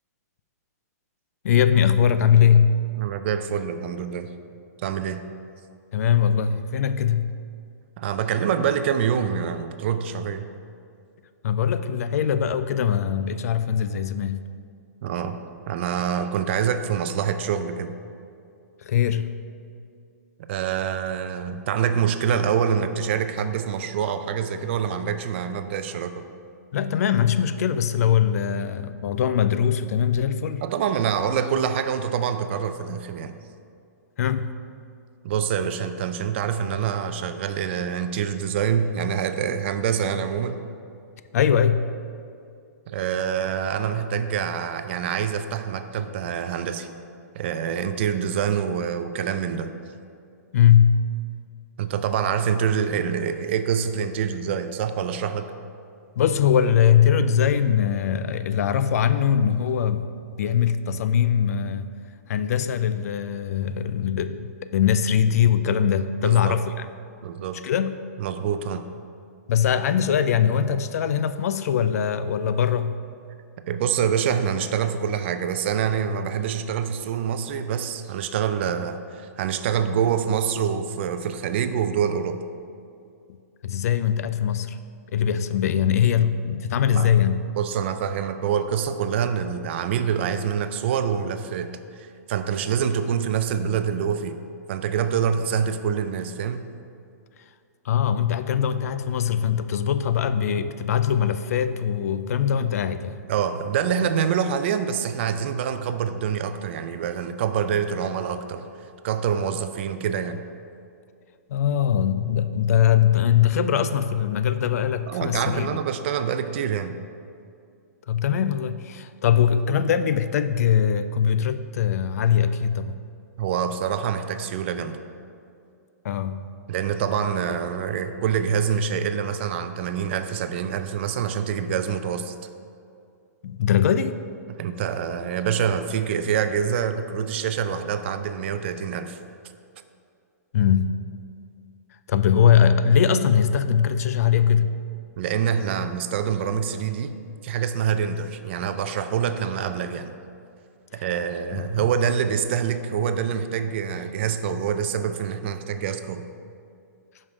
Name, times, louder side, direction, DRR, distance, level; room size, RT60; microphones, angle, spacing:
voice 1, 1.4-2.8 5.9-7.4 11.4-14.4 18.9-19.4 26.7-30.6 34.2-34.6 41.3-41.9 50.5-51.1 56.2-60.1 60.4-61.9 62.3-66.9 67.6-67.9 69.5-73.0 83.6-84.8 85.1-87.4 97.9-103.2 111.5-115.8 118.1-123.0 126.0-126.4 133.4-134.2 140.5-140.9 142.1-144.8 151.5-151.9, left 8 dB, 60° left, 11 dB, 0.3 m, -21 dB
voice 2, 3.0-4.3 4.8-5.2 8.0-10.5 15.0-15.4 15.7-18.0 20.5-26.3 30.6-33.4 35.2-40.6 42.9-46.9 47.3-49.7 51.8-55.5 66.2-66.6 67.2-67.6 68.2-68.9 73.7-82.4 86.2-86.3 86.9-87.1 87.5-94.4 94.7-96.6 103.3-108.7 109.0-110.4 115.1-117.0 123.4-125.0 126.7-132.3 134.5-139.2 145.2-147.2 147.4-150.1 150.9-156.3, right 8 dB, 45° right, 10 dB, 0.4 m, -26 dB
5.3 x 5.3 x 4.7 m, 2.4 s
hypercardioid pair, 155°, 9 cm